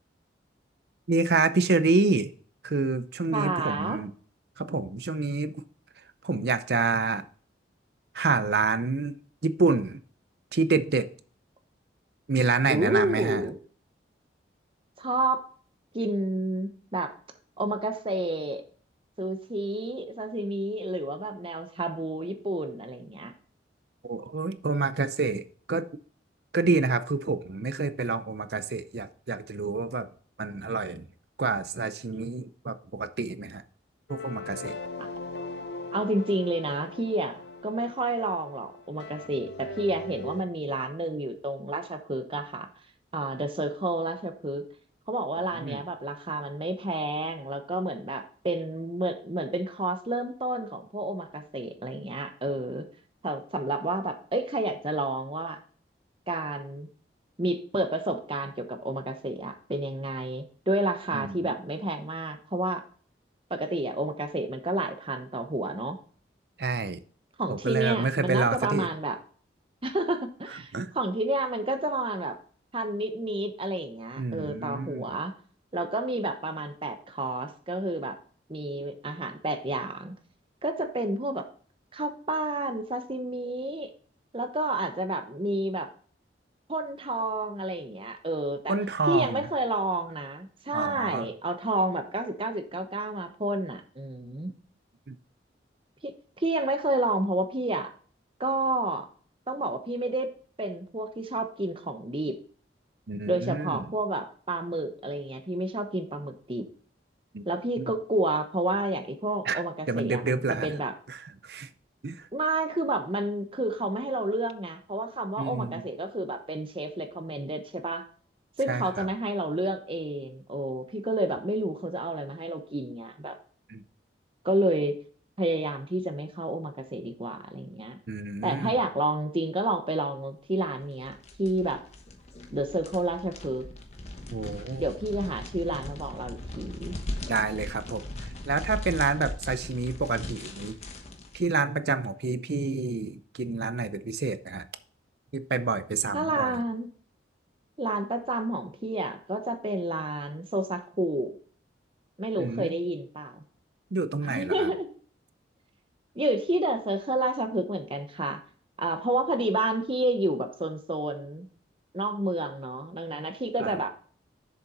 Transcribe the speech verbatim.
ดีครับพี่เชอรี่คือช่วงขนี้ผมาครับผมช่วงนี้ผมอยากจะหาร้านญี่ปุ่นที่เด็ดๆมีร้านไหนอู้แนะนำไหมฮะชอบกินแบบโอมากาเสะซูชิซาซิมิหรือว่าแบบแนวชาบูญี่ปุ่นอะไรเงี้ยโอโอโอมากาเสะก็ก็ดีนะครับคือผมไม่เคยไปลองโอมากาเสะอยากอยากจะรู้ว่าแบบมันอร่อยกว่าซาชิมิแบบปกติไหมฮะพวกโอมากาเสะเอาจริงๆเลยนะพี่อ่ะก็ไม่ค่อยลองหรอกโอมากาเสะแต่พี่อ่ะเห็นว่ามันมีร้านหนึ่งอยู่ตรงราชพฤกษ์อะค่ะอ่า The Circle ราชพฤกษ์เขาบอกว่าร้านอืมเนี้ยแบบราคามันไม่แพงแล้วก็เหมือนแบบเป็นเหมือนเหมือนเป็นคอร์สเริ่มต้นของพวกโอมากาเสะอะไรเงี้ยเออสำสำหรับว่าแบบเอ้ยใครอยากจะลองว่าการมีเปิดประสบการณ์เกี่ยวกับโอมากาเสะอะเป็นยังไงด้วยราคาอืที่แบบไม่มแพงมากเพราะว่าปกติอะโอมากาเสะมันก็หลายพันต่อหัวเนาะ ใช่ของผมก็เลยที่เนี่ยไม่เคยไปมันน่าจะปลองสักทีระมาณแบบของที่เนี่ยมันก็จะประมาณแบบพันนิดนิดอะไรอย่างเงี้ยอืเออต่อหัวมแล้วก็มีแบบประมาณแปดคอร์สก็คือแบบมีอาหารแปดอย่างก็จะเป็นพวกแบบข้าวปั้นซาซิมิแล้วก็อาจจะแบบมีแบบพ่นทองอะไรอย่างเงี้ยเออแต่พ้นทพี่องยังไม่เคยลองนะใช่อ๋อ เอาทองแบบเก้าสิบเก้าจุดเก้าเก้ามาพ่นอ่ะอืม พี่พี่ยังไม่เคยลองเพราะว่าพี่อ่ะก็ต้องบอกว่าพี่ไม่ได้เป็นพวกที่ชอบกินของดิบอืโดยเฉพาะพวกมแบบปลาหมึกอะไรเงี้ยพี่ไม่ชอบกินปลาหมึกดิบแล้วพี่ก็กลัวเพราะว่าอย่างไอ้พวกโอมากาเดี๋ยวมันเสะอะมันดึบๆล่ะฮะจะเป็นแบบไม่คือแบบมันคือเขาไม่ให้เราเลือกไงเพราะว่าคำว่าอืมโอมากาเสะก็คือแบบเป็นเชฟ recommended ใช่ปะซึ่งเขาใช่ครับจะไม่ให้เราเลือกเองโอ้พี่ก็เลยแบบไม่รู้เขาจะเอาอะไรมาให้เรากินไงแบบ อืมก็เลยพยายามที่จะไม่เข้าโอมากาเสะดีกว่าอะไรเงี้ยอืแต่ถ้าอยากมลองจริงก็ลองไปลองที่ร้านเนี้ยที่แบบ The Circle ราชพฤกษ์โอ้เดี๋ยวพี่จะหาชื่อร้านมาบอกเราอีกทีได้เลยครับผมแล้วถ้าเป็นร้านแบบซาชิมิปกตินี้ที่ร้านประจำของพี่พี่กินร้านไหนเป็นพิเศษนะฮะพี่ไปบ่อยไปถ้าร้าซ้ำบ่อยนร้านประจำของพี่อ่ะก็จะเป็นร้านโซซากุไม่อืมรู้เคยได้ยินเปล่า อยู่ตรงไหนเหรอครับ อยู่ที่เดอะเซอร์เคิลราชพฤกษ์เหมือนกันค่ะอ่าเพราะว่าพอดีบ้านพี่อยู่แบบโซนโซนนอกเมืองเนาะดังนั้นนะพี่ก็จะแบบครับ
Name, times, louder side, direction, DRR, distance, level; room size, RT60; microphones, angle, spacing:
voice 1, 1.1-2.3 2.6-4.1 4.6-5.6 6.2-7.2 8.1-9.2 9.4-10.0 10.5-11.1 12.3-13.4 24.0-25.9 26.5-30.1 30.4-31.1 31.4-33.6 34.1-34.8 45.6-45.8 61.1-61.5 66.6-67.0 67.5-68.9 70.7-70.9 74.2-75.2 88.7-89.5 90.7-91.3 95.1-95.2 103.1-103.8 107.3-107.4 107.8-107.9 109.5-110.7 111.1-111.2 111.4-111.7 112.0-112.3 115.4-115.8 118.7-119.1 123.7-123.8 128.1-128.7 134.3-134.8 137.3-140.8 141.3-144.6 145.3-146.6 152.4-152.8 153.9-154.7 163.6-163.8, right 4 dB, 60° right, 13 dB, 0.6 m, -28 dB
voice 2, 3.3-4.0 12.7-13.6 15.0-15.4 15.9-17.1 17.6-18.6 19.2-23.3 35.0-35.1 35.9-42.7 43.1-44.6 45.1-52.9 53.2-55.6 56.3-56.9 57.4-62.8 63.5-66.0 67.4-69.2 69.8-72.4 72.7-75.3 75.7-78.2 78.5-80.1 80.6-81.5 81.9-83.9 84.3-85.9 86.7-88.8 89.1-94.5 96.0-97.9 98.4-99.1 99.5-100.3 100.6-102.4 103.3-106.6 107.5-110.9 112.3-118.0 118.6-123.4 124.4-125.0 125.4-128.0 128.4-131.8 132.5-133.6 134.8-136.9 146.1-146.9 147.8-151.3 152.2-153.4 154.2-154.9 156.1-158.4 158.8-161.5 161.9-163.9, right 1 dB, 30° right, 8 dB, 1.0 m, -30 dB
sound 1, 34.1-40.4, left 2 dB, 75° left, 0.7 m, -39 dB
sound 2, 130.8-141.5, left 1 dB, 35° left, 1.1 m, -39 dB
7.2 x 6.9 x 3.9 m, 0.43 s
head